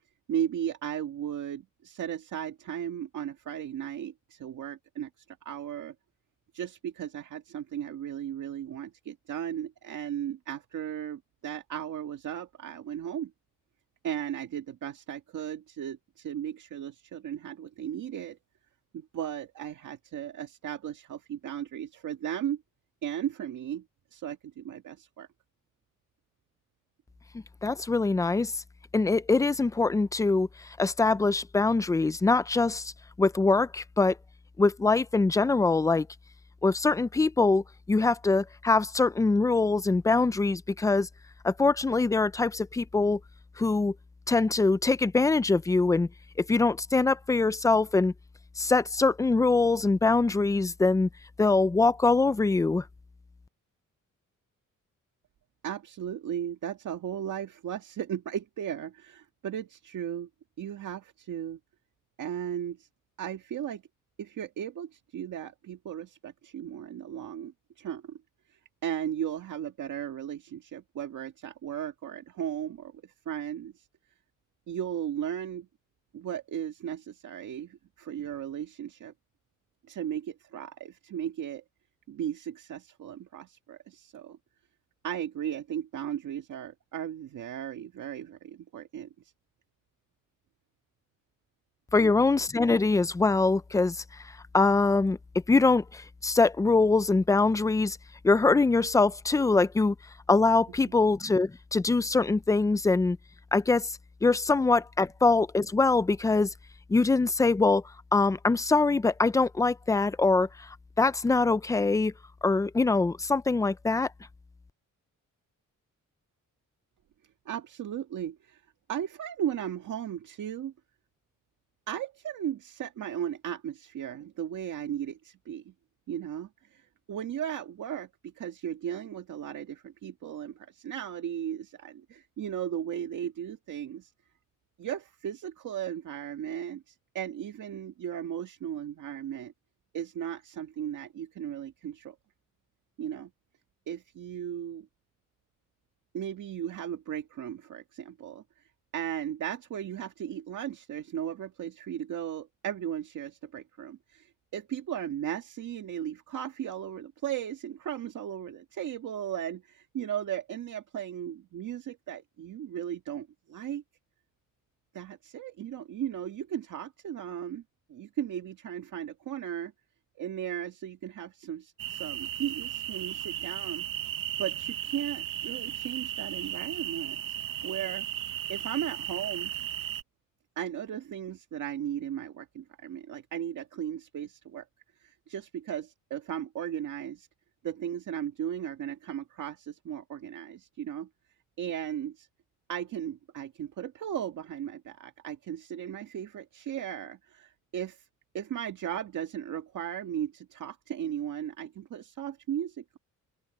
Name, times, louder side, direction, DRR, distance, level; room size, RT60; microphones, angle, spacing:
voice 1, 0.3-5.9 6.5-13.3 14.0-18.4 18.9-22.6 23.0-23.8 24.1-25.3 55.6-60.3 60.6-61.6 62.2-62.9 63.2-63.8 64.2-68.2 68.5-73.9 74.7-75.7 76.1-79.1 79.9-81.6 82.1-84.4 85.0-89.3 92.0-92.1 117.5-118.6 118.9-120.7 121.9-125.7 126.1-134.1 134.8-139.5 139.9-142.2 143.0-143.3 143.9-144.9 146.1-148.4 148.9-163.8 164.9-167.6 167.9-169.7 170.2-173.9 174.4-177.4 177.6-178.1 178.5-179.5 180.6-184.6 185.0-187.3 187.6-191.1 191.6-192.3 192.7-198.1 198.3-203.0, right 10 dB, 70° right, 1.8 m, -36 dB
voice 2, 27.6-28.6 28.9-32.9 33.2-34.2 34.6-36.1 36.6-41.1 41.4-43.2 43.6-43.9 44.3-46.1 46.4-48.1 48.6-51.1 51.4-52.8 91.9-94.2 94.5-95.2 95.5-98.0 98.2-99.9 100.3-103.2 103.5-106.5 106.9-107.8 108.1-112.1 112.4-114.1, left 3 dB, 10° left, 0.3 m, -23 dB
sound 1, 171.8-180.0, right 12 dB, 85° right, 1.0 m, -35 dB
open air
wide cardioid pair, 175°, 32 cm